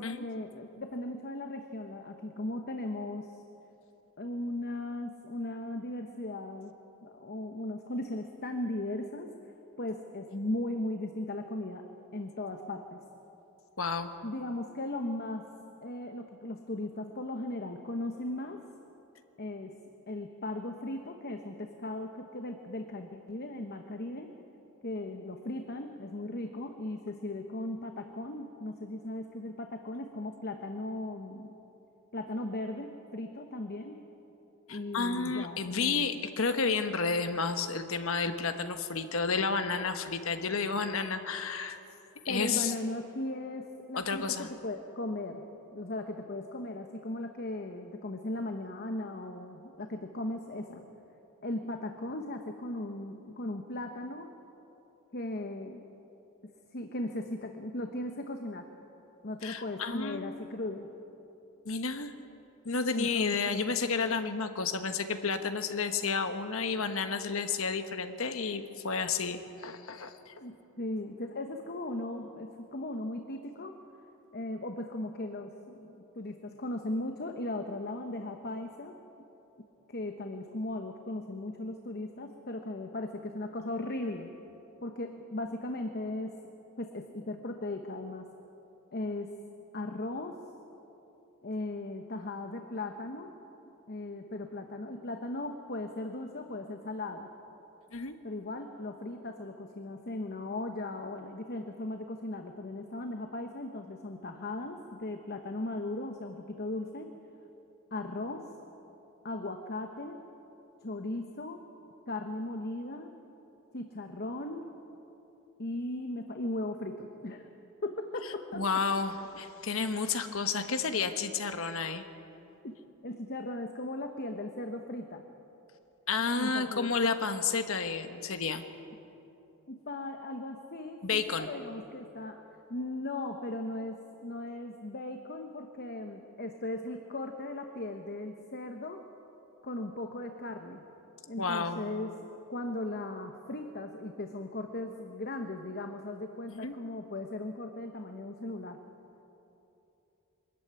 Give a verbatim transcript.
porque depende mucho de la región. Aquí como tenemos unas, una diversidad o unas condiciones tan diversas, pues es muy, muy distinta la comida en todas partes. Wow. Digamos que lo más, eh, lo que los turistas por lo general conocen más es el pargo frito, que es un pescado que, que del, del Caribe, del mar Caribe, que lo fritan, es muy rico y se sirve con patacón. No sé si sabes qué es el patacón, es como plátano, plátano verde frito también. Y Ah, ya, eh, vi, eh, creo que vi en redes más el tema del plátano frito, de la banana frita. Yo le digo banana, el es banano aquí es la otra fruta que se cosa. puede comer, o sea, la que te puedes comer, así como la que te comes en la mañana o la que te comes esa. El patacón se hace con un, con un plátano que sí, que necesita, que lo tienes que cocinar, no te lo puedes comer así Ah, crudo. mira, no tenía idea. Yo Entonces, pensé que era la misma cosa. Pensé que plátano se le decía una y banana se le decía diferente y fue así. sí, entonces ese es como uno, es como uno muy típico, eh, o pues como que los turistas conocen mucho, y la otra es la bandeja paisa, que también es como algo que conocen mucho los turistas, pero que a mí me parece que es una cosa horrible, porque básicamente es, pues es hiperproteica además, es arroz, eh, tajadas de plátano, eh, pero plátano, el plátano puede ser dulce o puede ser salado, Ujú. pero igual lo fritas o lo cocinas en una olla, o bueno, hay diferentes formas de cocinarlo, pero en esta bandeja paisa entonces son tajadas de plátano maduro, o sea, un poquito dulce, arroz, aguacate, chorizo, carne molida, chicharrón y, me fa- y huevo frito. Wow, tiene muchas cosas. ¿Qué sería chicharrón ahí? El chicharrón es como la piel del cerdo frita. Ah, Entonces, como la panceta ahí sería. para algo así, sí, Bacon. pero digamos que está, no, pero no es, no es bacon, porque esto es el corte de la piel del cerdo con un poco de carne. Entonces, Wow. cuando la fritas, y que son cortes grandes, digamos, haz de cuenta como puede ser un corte del tamaño de un celular,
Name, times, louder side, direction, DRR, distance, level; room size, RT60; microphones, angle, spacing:
voice 1, 0.0-3.4 4.2-6.7 7.0-9.3 9.8-11.8 12.1-13.0 14.2-15.4 15.8-18.6 19.4-19.7 20.1-24.3 24.8-31.6 32.1-34.0 34.7-36.1 42.3-45.4 45.7-50.8 51.4-54.3 55.1-55.8 56.7-58.6 59.2-60.9 62.9-63.7 70.4-73.8 74.3-79.0 79.9-84.3 84.8-86.3 86.8-88.2 88.9-89.3 89.7-90.4 91.4-93.3 93.9-97.3 98.2-107.1 107.9-108.5 109.2-110.2 110.8-111.6 112.1-113.1 113.7-114.7 115.6-117.5 117.8-118.6 122.6-122.7 123.0-125.2 126.4-126.9 129.7-139.0 139.6-140.8 141.3-142.1 142.5-148.8, left 1 dB, 45° left, 5 dB, 1.1 m, -37 dB
voice 2, 13.8-14.1 34.7-41.8 42.2-42.7 43.9-44.5 59.4-60.4 61.6-62.1 62.6-70.3 97.9-98.2 118.5-122.0 126.1-128.6 131.0-131.5 141.4-141.8 146.5-146.8, left 5 dB, 65° left, 8 dB, 1.3 m, -31 dB
23.5 x 13.5 x 9.5 m, 2.9 s
head